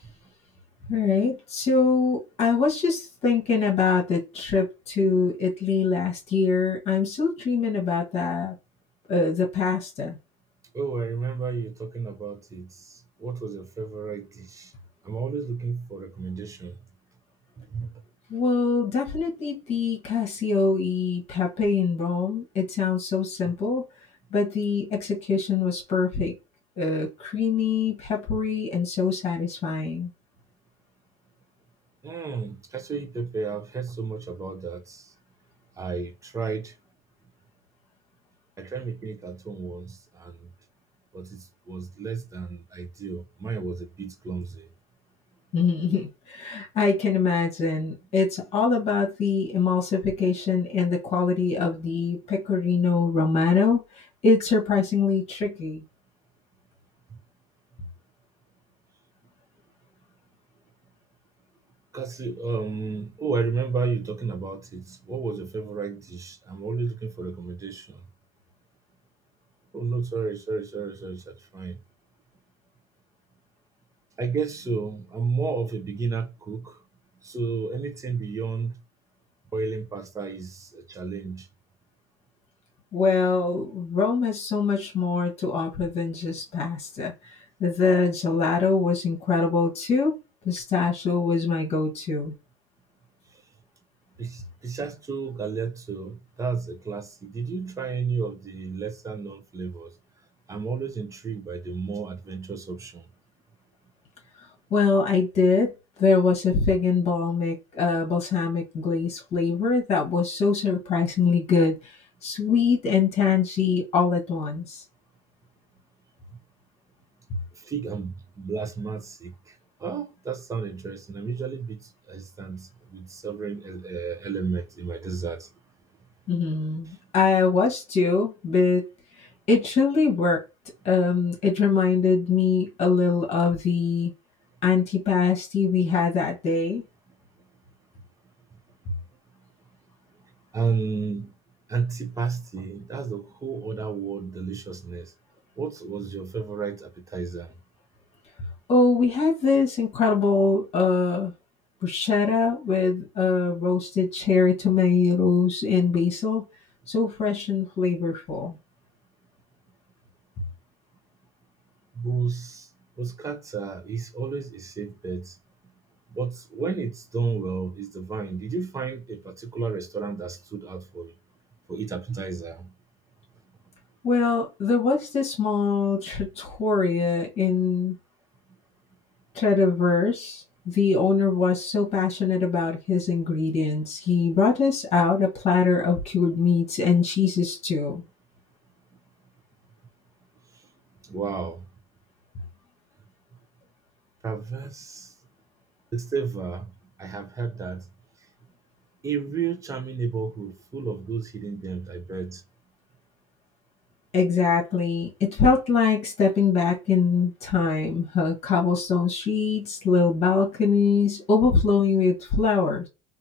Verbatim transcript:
All right. So I was just thinking about the trip to Italy last year. I'm still dreaming about that, uh, the pasta. Oh, I remember you talking about it. What was your favorite dish? I'm always looking for recommendation. Well, definitely the Casio e Pepe in Rome. It sounds so simple, but the execution was perfect. Uh, creamy, peppery, and so satisfying. Hmm, actually, Pepe, I've heard so much about that. I tried, I tried making it at home once, and but it was less than ideal. Mine was a bit clumsy. I can imagine. It's all about the emulsification and the quality of the pecorino romano. It's surprisingly tricky. Kasi, um, oh, I remember you talking about it. What was your favorite dish? I'm always looking for recommendation. Oh no, sorry, sorry, sorry, sorry, sorry, fine. I guess so. I'm more of a beginner cook, so anything beyond boiling pasta is a challenge. Well, Rome has so much more to offer than just pasta. The gelato was incredible too. Pistachio was my go to. Pis- Pistachio Galeto, that's a classic. Did you try any of the lesser known flavors? I'm always intrigued by the more adventurous option. Well, I did. There was a fig and balsamic, uh, balsamic glaze flavor that was so surprisingly good. Sweet and tangy all at once. Fig and Blasmatic. Oh, that sounds interesting. I'm usually a bit hesitant with several uh, elements in my dessert. Mhm. I was too, but it truly worked. Um, it reminded me a little of the antipasti we had that day. And antipasti, that's the whole other world deliciousness. What was your favorite appetizer? Oh, we had this incredible uh, bruschetta with uh, roasted cherry tomatoes and basil, so fresh and flavorful. Bus Buscata is always a safe bet, but when it's done well, it's divine. Did you find a particular restaurant that stood out for you for its appetizer? Well, there was this small trattoria in Trediverse. The owner was so passionate about his ingredients. He brought us out a platter of cured meats and cheeses too. Wow, Traverse Esteva, I have heard that. A real charming neighborhood full of those hidden gems, I bet. Exactly. It felt like stepping back in time. Uh, cobblestone streets, little balconies, overflowing with flowers.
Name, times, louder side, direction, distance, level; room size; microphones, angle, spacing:
voice 1, 0.9-8.5 9.1-10.2 18.3-23.8 24.3-26.3 26.8-30.1 45.5-53.8 54.2-55.8 82.9-87.1 87.6-90.2 90.4-92.3 104.7-105.7 106.0-112.0 112.2-114.8 126.3-128.8 129.2-130.4 130.8-134.1 134.6-136.8 148.7-151.3 151.8-156.4 156.9-158.6 174.0-177.9 179.3-188.0 204.1-212.9, left 5 dB, 45° left, 1.1 m, -23 dB
voice 2, 10.7-14.7 15.0-16.8 17.7-17.9 32.0-35.1 35.8-36.7 38.6-40.3 41.1-44.7 61.9-68.0 69.7-71.8 74.2-76.8 77.2-78.8 79.5-81.5 94.2-99.9 100.5-103.0 117.6-119.5 119.8-125.5 140.5-141.3 141.7-145.1 145.6-147.5 162.0-162.7 163.0-165.4 166.1-171.1 171.7-172.7 191.1-191.6 194.2-195.1 195.9-196.7 197.0-197.8 199.0-202.4, right 5 dB, 20° right, 0.7 m, -32 dB
2.8 x 2.6 x 2.6 m
supercardioid pair, 95°, 16 cm